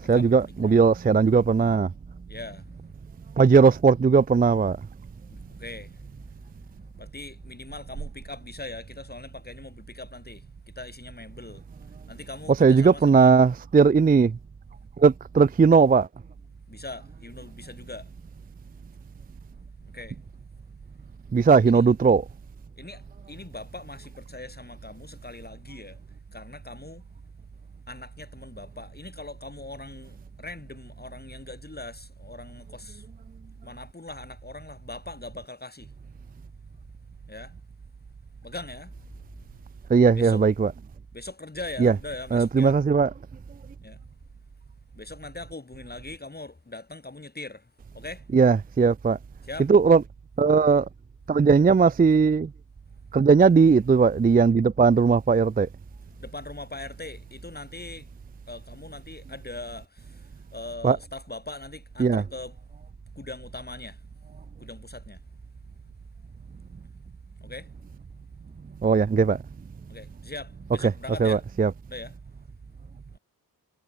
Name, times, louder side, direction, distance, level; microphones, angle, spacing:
voice 1, 0.1-1.9 3.4-4.8 12.6-14.4 15.0-16.1 21.3-22.3 39.9-40.7 41.8-41.9 42.3-43.1 48.3-49.2 49.7-50.0 50.4-50.9 51.3-52.5 53.1-55.7 60.8-61.0 62.0-62.2 68.8-69.4 70.8-70.9 71.2-71.7, right 5 dB, 25° right, 0.4 m, -18 dB
voice 2, 2.3-2.7 5.3-5.9 7.0-10.4 10.8-11.6 12.1-13.3 16.7-18.1 19.9-20.2 21.7-21.8 22.8-26.0 26.3-27.0 27.9-33.1 33.6-35.9 37.3-37.5 38.4-38.9 40.2-40.4 41.1-42.7 43.8-44.0 45.0-47.7 47.9-48.2 49.4-49.7 56.2-58.1 58.5-62.5 63.2-64.0 64.6-65.2 67.4-67.7 69.9-71.4 71.9-72.1 73.1-73.2, left 2 dB, 25° left, 4.2 m, -41 dB
wide cardioid pair, 115°, 40 cm